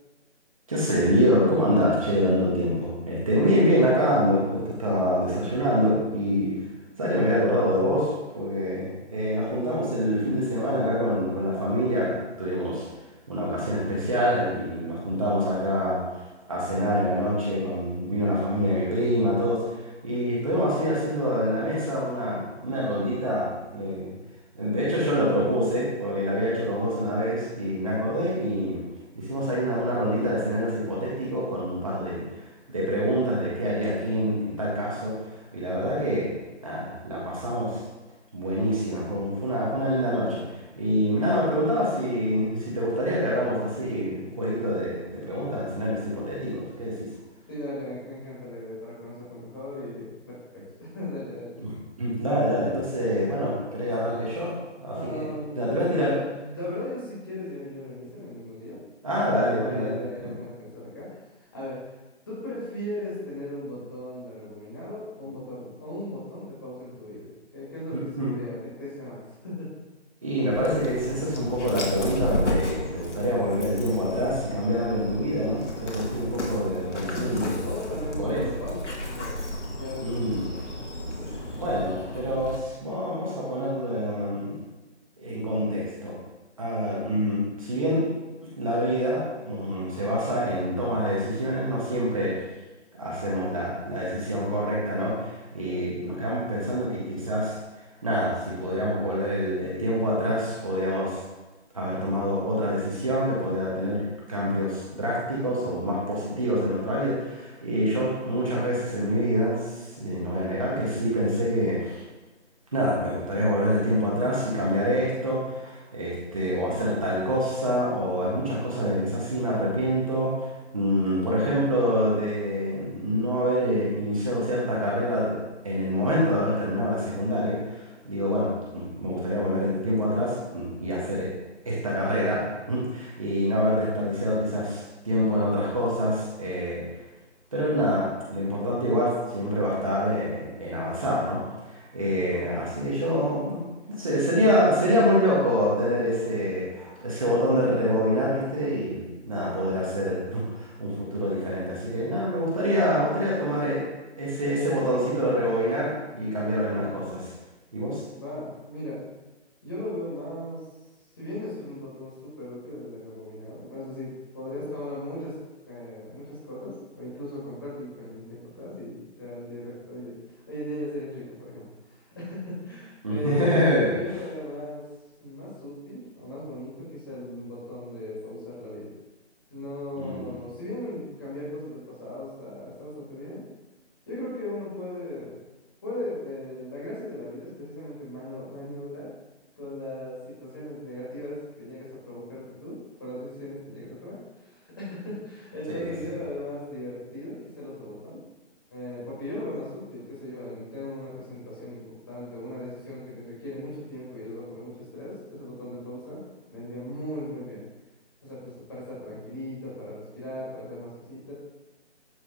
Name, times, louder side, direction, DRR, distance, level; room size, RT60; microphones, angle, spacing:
voice 1, 0.7-6.5 7.0-12.8 13.3-16.0 16.5-24.1 24.5-28.8 29.1-32.2 32.7-35.1 35.5-36.3 36.6-37.8 38.3-40.4 40.8-47.1 51.6-51.7 52.0-55.3 55.6-56.1 59.0-60.3 67.9-68.3 70.2-77.6 78.2-78.4 80.0-80.5 81.5-84.6 85.2-86.1 86.6-88.0 88.6-92.3 92.9-97.5 98.0-101.2 101.7-112.0 112.7-125.3 125.6-131.3 131.6-136.8 137.5-143.6 143.9-153.8 154.2-157.2 157.7-158.0 173.0-173.9 180.0-180.3 195.7-195.9, equal, 30° right, -6 dB, 1.6 m, -26 dB
voice 2, 47.5-51.5 54.9-58.8 59.2-61.8 62.3-69.7 77.1-79.4 79.8-81.3 95.6-95.9 142.1-142.6 156.6-156.9 158.1-159.0 159.6-160.6 161.2-165.4 165.7-174.9 175.2-178.9 179.5-183.5 184.1-185.3 185.8-189.1 189.6-198.2 198.7-206.2 206.5-207.6 208.2-211.3, left 1 dB, 20° left, -7 dB, 1.9 m, -37 dB
Dog, 70.5-82.6, left 1 dB, 80° left, 2.0 m, -33 dB
10.5 x 3.7 x 3.8 m, 1.1 s
figure-of-eight pair, 170°, 35 cm